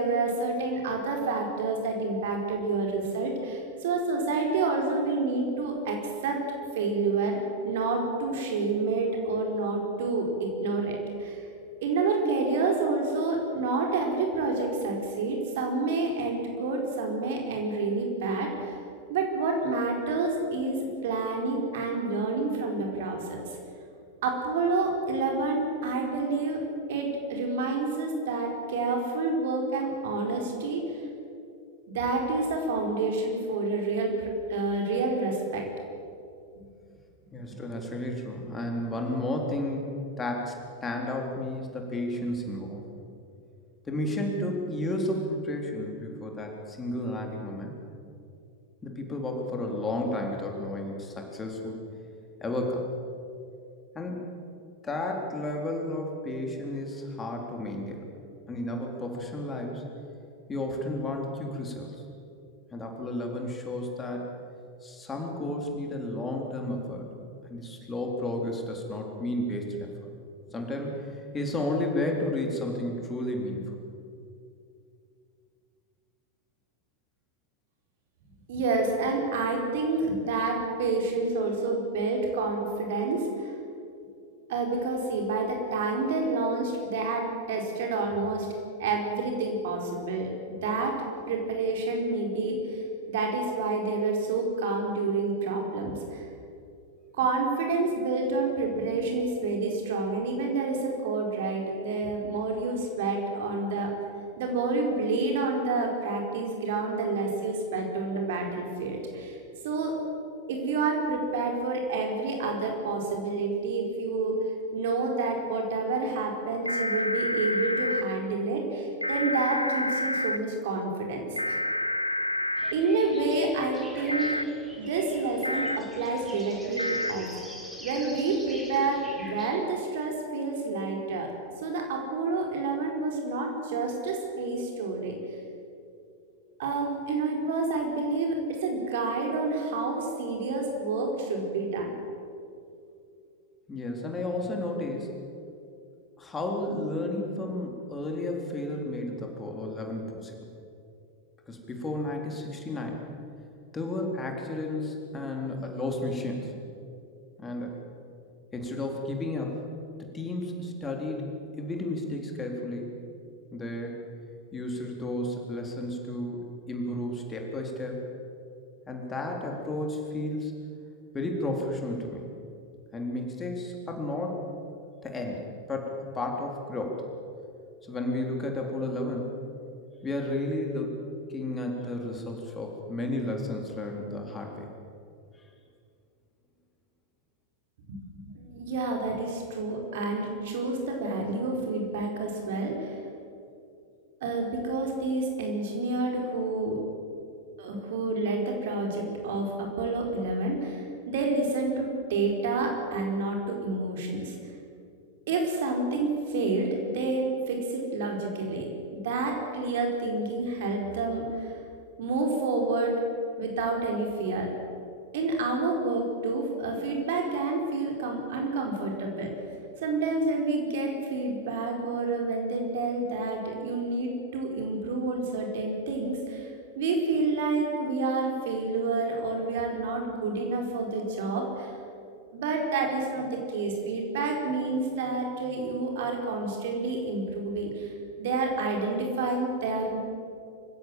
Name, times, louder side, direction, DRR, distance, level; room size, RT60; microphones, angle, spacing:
voice 1, 0.0-6.0 6.2-6.4 6.7-11.4 11.8-18.7 19.1-20.8 21.0-23.4 24.2-26.6 26.9-30.8 31.9-35.7 78.5-83.5 84.5-88.5 88.8-90.3 90.6-91.0 91.3-92.8 93.1-96.3 97.2-103.9 104.4-109.4 109.6-110.0 110.5-114.4 114.7-121.6 122.7-124.4 124.8-127.3 127.8-131.3 131.6-135.2 136.6-141.9 187.9-192.9 194.2-196.8 197.6-204.3 205.3-211.5 212.0-212.9 213.4-214.5 215.1-219.3 219.8-226.5 226.8-231.7 232.3-237.9 238.2-240.0, right 3 dB, 55° right, 1 dB, 4.5 m, -29 dB
voice 2, 37.3-39.8 40.2-40.6 40.8-42.8 43.9-47.8 48.8-51.8 52.4-52.9 53.9-54.4 54.8-58.1 58.5-59.8 60.5-61.9 62.7-64.3 64.8-67.2 67.5-69.9 70.5-73.6 143.7-145.1 146.2-150.4 151.5-153.0 153.7-156.5 157.4-157.8 158.5-159.6 160.1-161.2 161.5-162.9 163.5-164.0 164.5-168.0 168.9-170.5 171.1-172.2 172.9-174.4 175.0-177.0 177.9-179.4 180.0-181.0 181.3-184.7, left 1 dB, 15° left, 1 dB, 3.9 m, -32 dB
sound 1, 116.7-118.0 119.0-120.4 121.4-122.7 124.1-124.4 125.4-125.8 126.8-127.1, left 1 dB, 85° left, 0.7 m, -28 dB
sound 2, 122.6-129.5, equal, 5° right, 4.7 m, -45 dB
25.5 x 16.0 x 7.7 m, 2.5 s
figure-of-eight pair, 90°, 0 cm